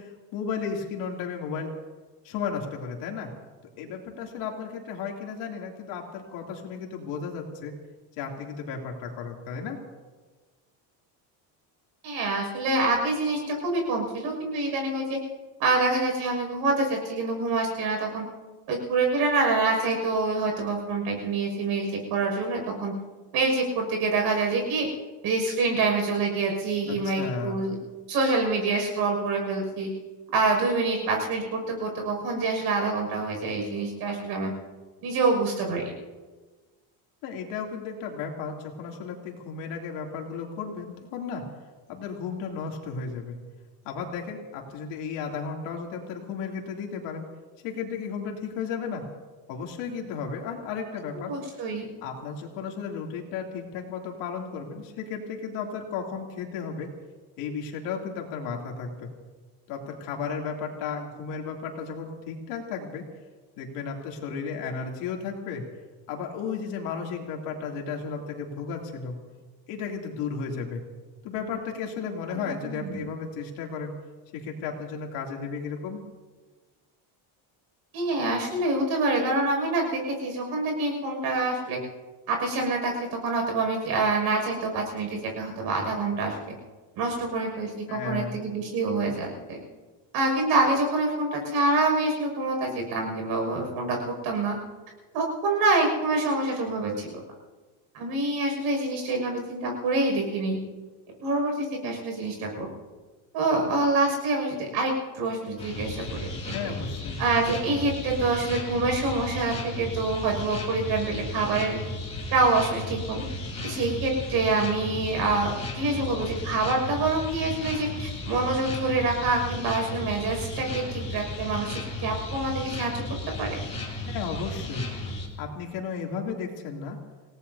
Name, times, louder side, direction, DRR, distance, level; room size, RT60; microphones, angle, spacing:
voice 1, 0.0-1.7 2.2-3.3 3.8-7.7 8.2-9.8 26.9-27.6 37.2-41.5 41.9-43.4 43.8-47.3 47.6-49.1 49.5-51.3 52.0-56.9 57.4-59.1 59.7-63.0 63.5-65.6 66.1-69.1 69.7-70.8 71.2-73.9 74.3-76.0 87.9-88.4 106.5-107.2 124.1-124.9 125.4-127.0, left 5 dB, 75° left, 0 dB, 3.1 m, -34 dB
voice 2, 12.0-15.2 15.6-18.3 18.7-22.9 23.3-24.9 25.2-27.8 28.1-29.9 30.3-34.5 35.0-35.9 51.3-51.9 72.3-72.9 77.9-81.8 82.3-82.9 83.2-86.3 86.9-89.6 90.1-94.5 95.1-97.2 97.9-100.6 101.2-102.7 103.3-106.7 107.2-111.8 112.3-113.2 113.6-123.0 123.4-123.6, right 3 dB, 55° right, 1 dB, 6.3 m, -26 dB
sound 1, 105.6-125.3, left 2 dB, 15° left, 2.7 m, -35 dB
28.5 x 18.0 x 2.8 m, 1.3 s
cardioid pair, 175°, 44 cm